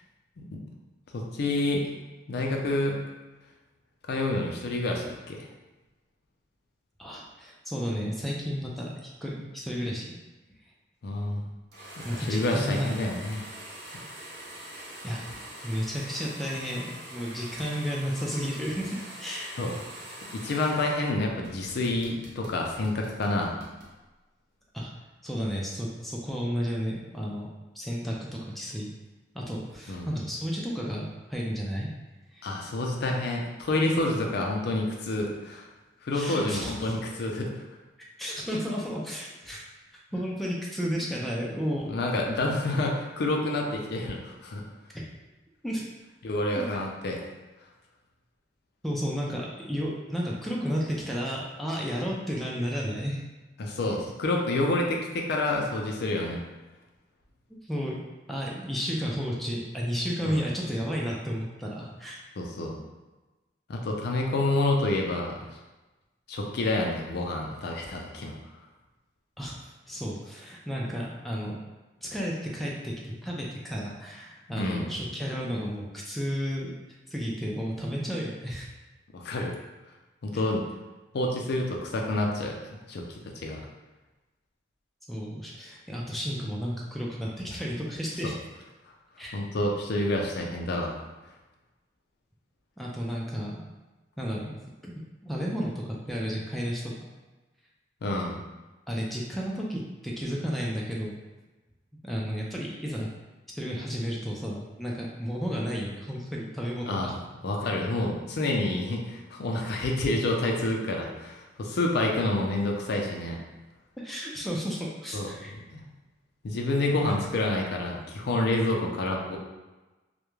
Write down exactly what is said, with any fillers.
そっち、大学通うように一人暮らしだっけ？あ、そうだね。最近また引っ越一人暮らし。ああ、なんか一人暮らし大時間が、変だよね。いや、めちゃくちゃ大変。もう時間がなさすぎる。そう。一番大変なのはやっぱ自炊とか洗濯かな。あ、そうだね。そ、そこは同じだね。あの、洗濯とか自炊。あと、うん。なんだろう、掃除とかが入るんじゃない？あ、掃除大変。トイレ掃除とか本当に苦痛。風呂掃除も本当に苦痛。本当に苦痛でしかない。もなんかだんだん黒くなってきてる。汚れが溜まって。う、そうそう、なんか、よ、なんか黒くなってきたら、あ、やろうってな、ならない。あ、そう、黒く汚れてきてから掃除するよね。そう、あ、いっしゅうかん放置、あ、にしゅうかんめに、あ、ちょっとやばいなって思ったら、そうそう。あと、溜め込むものといえば、食器だよね。ご飯食べた時の。あ、そう、なんか、あの、疲れて帰ってきて食べてから、あの、うん。食器洗うのがもう苦痛すぎて、もう食べちゃうよね。わかる。本当、放置すると臭くなっちゃう。食器たちが。そう、えあとシンクもなんか黒くなってきたりとかして、そう。本当、一人暮らし大変だわ。あとなんか、なんだろう、食べ物とかってあるじゃん、買い出しとか。うん。あれ、実家の時って気づかないんだけど、あの、やっぱりいざ一人暮らし始めるとさ、なんか物がないよね、本当に食べ物が。あ、わかる。もう常にお腹減ってる状態続くから。スーパー行くのもめんどくさいしね。そうそうそう。そう。自分でご飯作らないから、基本冷蔵庫空っぽ。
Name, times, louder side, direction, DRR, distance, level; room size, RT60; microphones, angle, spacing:
voice 1, 1.1-1.9 2.3-3.0 4.1-5.5 11.0-11.4 12.1-13.5 19.6-19.7 20.3-23.6 29.9-30.1 32.4-35.7 36.0-37.7 41.9-44.6 46.2-47.3 53.6-56.4 60.2-60.4 62.4-62.8 63.7-65.5 66.3-68.3 74.5-74.9 79.1-79.5 80.2-80.7 81.1-83.6 88.2-88.3 89.3-91.0 98.0-98.4 106.9-107.2 107.4-113.4 115.1-115.8 116.4-119.4, left 2 dB, 65° left, 0 dB, 0.4 m, -28 dB
voice 2, 7.0-10.2 12.0-13.0 15.0-15.4 15.6-19.6 24.7-24.9 25.2-27.5 27.7-28.9 29.3-31.9 32.3-32.5 36.1-37.0 38.2-39.6 40.1-41.9 44.9-45.0 45.6-45.8 46.6-46.7 48.8-53.2 57.6-58.0 58.3-62.2 69.4-71.6 72.0-76.7 77.1-78.7 85.1-88.3 89.2-89.4 92.8-93.6 94.2-94.6 94.8-94.9 95.2-97.1 98.9-101.2 102.0-103.1 103.6-107.1 114.0-115.5 117.0-117.2, equal, ahead, -4 dB, 0.3 m, -32 dB
sound 1, 11.7-21.1 21.4-23.9, right 1 dB, 65° right, 0.7 m, -44 dB
2.3 x 2.1 x 3.0 m, 1.2 s
head